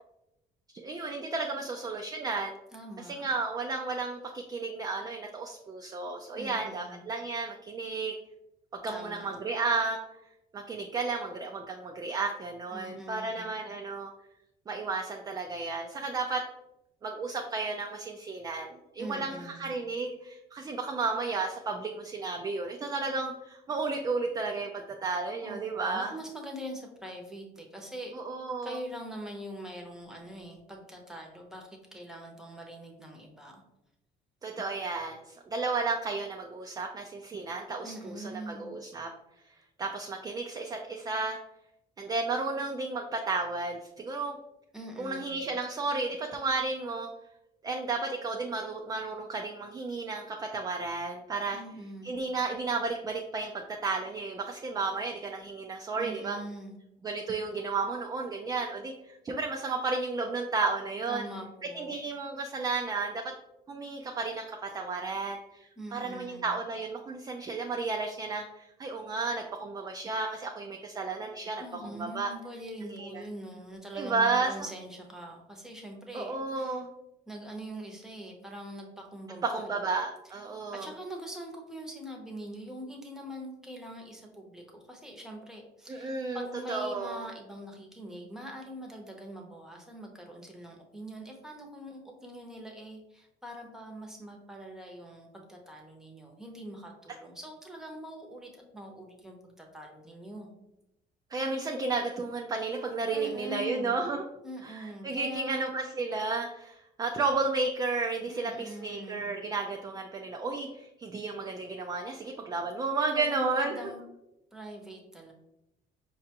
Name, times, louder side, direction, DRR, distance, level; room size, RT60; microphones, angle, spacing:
voice 1, 0.7-2.6 3.0-8.1 8.8-10.0 10.5-14.1 14.7-16.4 17.0-26.1 28.1-28.8 34.4-39.1 39.8-41.4 42.0-44.4 45.0-47.1 47.6-51.6 52.0-56.4 57.0-61.3 61.7-63.2 63.7-72.3 72.9-73.2 73.9-74.5 76.1-76.9 79.4-80.9 85.9-87.2 101.3-104.3 104.6-113.9, right 3 dB, 20° right, 2 dB, 0.3 m, -33 dB
voice 2, 2.7-3.2 6.3-7.1 8.8-9.4 12.7-13.5 19.0-19.7 25.4-28.1 28.6-33.6 37.8-38.7 44.7-45.4 51.5-52.2 56.0-56.8 61.1-62.0 65.8-66.6 71.6-76.8 77.3-79.7 80.7-100.5 103.1-104.0 104.4-105.8 108.3-109.4 113.2-114.0 114.5-115.3, right 1 dB, 5° right, 0 dB, 0.7 m, -43 dB
4.7 x 2.3 x 2.8 m, 0.87 s
cardioid pair, 110°, 17 cm